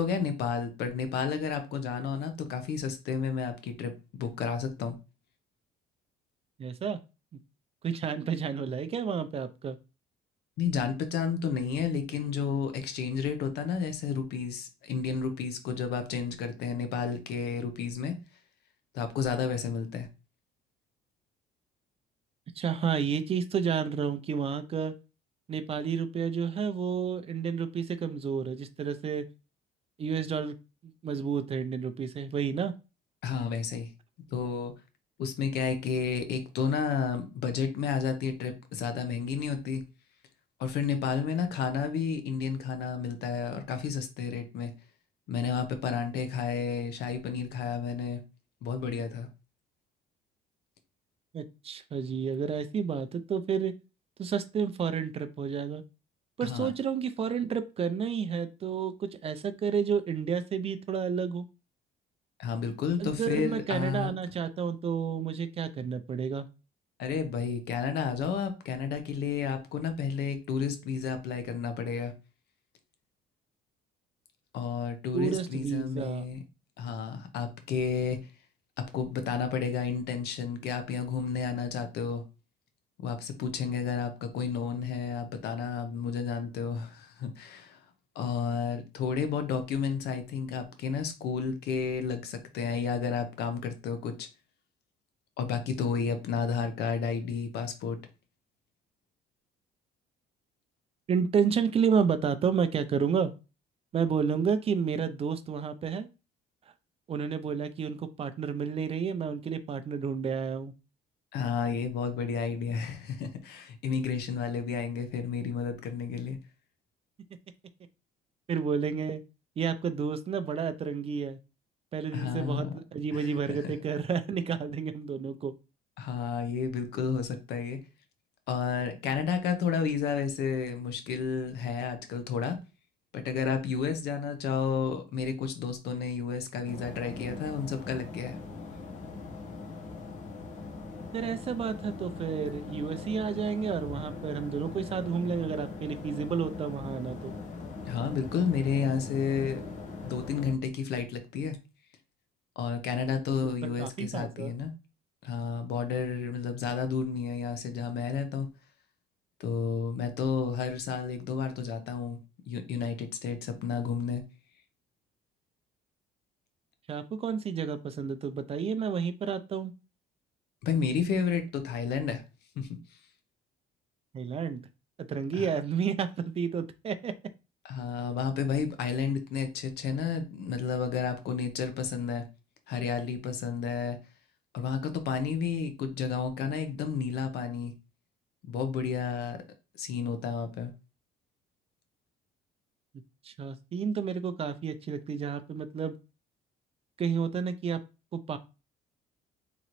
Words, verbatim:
हो गया नेपाल। पर नेपाल अगर आपको जाना हो ना तो काफ़ी सस्ते में मैं आपकी ट्रिप बुक करा सकता हूँ। ऐसा कोई जान पहचान वाला है क्या वहाँ पे आपका? नहीं, जान पहचान तो नहीं है, लेकिन जो एक्सचेंज रेट होता है ना, जैसे रुपीस, इंडियन रुपीस को जब आप चेंज करते हैं नेपाल के रुपीस में, तो आपको ज़्यादा पैसे मिलते हैं। अच्छा हाँ, ये चीज़ तो जान रहा हूँ कि वहाँ का नेपाली रुपया जो है वो इंडियन रुपी से कमज़ोर है, जिस तरह से यूएस डॉलर मजबूत है इंडियन रुपी से, वही ना? हाँ, वैसे ही। तो उसमें क्या है कि एक तो ना बजट में आ जाती है ट्रिप, ज़्यादा महंगी नहीं होती। और फिर नेपाल में ना खाना भी इंडियन खाना मिलता है और काफ़ी सस्ते रेट में। मैंने वहाँ पे परांठे खाए, शाही पनीर खाया मैंने, बहुत बढ़िया था। अच्छा जी, अगर ऐसी बात है तो फिर तो सस्ते में फॉरेन ट्रिप हो जाएगा। पर हाँ, सोच रहा हूँ कि फॉरेन ट्रिप करना ही है तो कुछ ऐसा करे जो इंडिया से भी थोड़ा अलग हो। हाँ बिल्कुल, तो अगर मैं फिर कनाडा आना आप, चाहता हूँ तो मुझे क्या करना पड़ेगा? अरे भाई कनाडा आ जाओ। आप कनाडा के लिए आपको ना पहले एक टूरिस्ट वीज़ा अप्लाई करना पड़ेगा। और टूरिस्ट टूरिस्ट वीज़ा वीज़ा? में, हाँ, आपके आपको बताना पड़ेगा इंटेंशन कि आप यहाँ घूमने आना चाहते हो। वो आपसे पूछेंगे, अगर आपका कोई नोन है आप बताना आप मुझे जानते हो। और थोड़े बहुत डॉक्यूमेंट्स आई थिंक आपके ना स्कूल के लग सकते हैं, या अगर आप काम करते हो कुछ। और बाकी तो वही अपना आधार कार्ड, आईडी, पासपोर्ट। इंटेंशन के लिए मैं बताता हूँ मैं क्या करूँगा। मैं बोलूँगा कि मेरा दोस्त वहाँ पे है, उन्होंने बोला कि उनको पार्टनर मिल नहीं रही है, मैं उनके लिए पार्टनर ढूंढने आया हूँ। हाँ, ये बहुत बढ़िया आइडिया है। इमिग्रेशन वाले भी आएंगे फिर मेरी मदद करने के लिए। फिर बोलेंगे ये आपका दोस्त ना बड़ा अतरंगी है, पहले दिन से बहुत हाँ, अजीब अजीब हरकतें कर रहा है, निकाल देंगे हम दोनों को। हाँ, ये बिल्कुल हो सकता है ये। और कनाडा का थोड़ा वीज़ा वैसे मुश्किल है आजकल थोड़ा। बट अगर आप यूएस जाना चाहो, मेरे कुछ दोस्तों ने यूएस का वीज़ा ट्राई किया था, उन सब का लग गया है। अगर ऐसा बात है तो फिर यूएस ही आ जाएंगे और वहाँ पर हम दोनों को ही साथ घूम लेंगे, अगर आपके लिए फिजिबल होता है वहाँ आना तो। हाँ बिल्कुल, मेरे यहाँ से दो तीन घंटे की फ़्लाइट लगती है। और कनाडा तो पर यूएस काफ़ी के साथ पास ही है। है ना। हाँ, बॉर्डर मतलब ज़्यादा दूर नहीं है यहाँ से जहाँ मैं रहता हूँ। तो मैं तो हर साल एक दो बार तो जाता हूँ यू, यूनाइटेड स्टेट्स अपना घूमने। अच्छा, आपको कौन सी जगह पसंद है तो बताइए, मैं वहीं पर आता हूँ। भाई मेरी फेवरेट तो थाईलैंड है। थाईलैंड? अतरंगी हाँ, आदमी आप प्रतीत होते हैं। हाँ, वहाँ पे भाई आइलैंड इतने अच्छे अच्छे हैं ना। मतलब अगर आपको नेचर पसंद है, हरियाली पसंद है, और वहाँ का तो पानी भी कुछ जगहों का ना एकदम नीला पानी, बहुत बढ़िया सीन होता है वहाँ पे। अच्छा, सीन तो मेरे को काफ़ी अच्छी लगती है, जहाँ पे मतलब कहीं होता है ना कि आपको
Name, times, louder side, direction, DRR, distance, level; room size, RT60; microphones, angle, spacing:
voice 1, 0.0-5.0 10.6-18.1 18.9-20.1 33.2-33.9 34.3-34.7 35.2-39.8 40.6-44.7 45.3-48.2 48.6-49.3 56.4-56.7 62.4-64.1 67.0-72.1 74.5-76.4 76.8-78.2 78.9-82.2 83.0-87.8 88.2-94.3 95.4-98.0 111.3-116.4 122.1-122.8 123.1-123.7 126.0-127.8 128.5-132.6 133.1-138.4 147.9-149.6 150.0-151.6 152.6-154.7 155.2-158.5 159.4-162.2 162.5-164.2 170.6-172.2 172.6-172.8 175.3-175.5 177.6-182.2 182.7-184.0 184.5-187.7 188.4-189.4 189.8-190.7, left 6 dB, 75° left, 8 dB, 0.8 m, -31 dB
voice 2, 6.6-7.0 7.8-9.8 22.6-24.9 25.5-29.3 30.0-30.5 30.8-32.7 51.3-53.7 54.2-55.8 56.4-61.4 63.0-66.5 75.1-76.3 101.1-103.3 103.9-106.1 107.1-110.7 118.5-119.2 119.6-121.4 121.9-125.5 141.1-147.3 153.4-154.5 166.9-169.7 174.1-174.6 175.1-177.1 193.2-195.9 197.0-197.8 198.1-198.4, right 6 dB, 35° right, 11 dB, 0.4 m, -31 dB
sound 1, 136.7-150.5, left 3 dB, 45° left, 0.9 m, -41 dB
3.8 x 3.0 x 3.0 m, 0.30 s
cardioid pair, 110°, 17 cm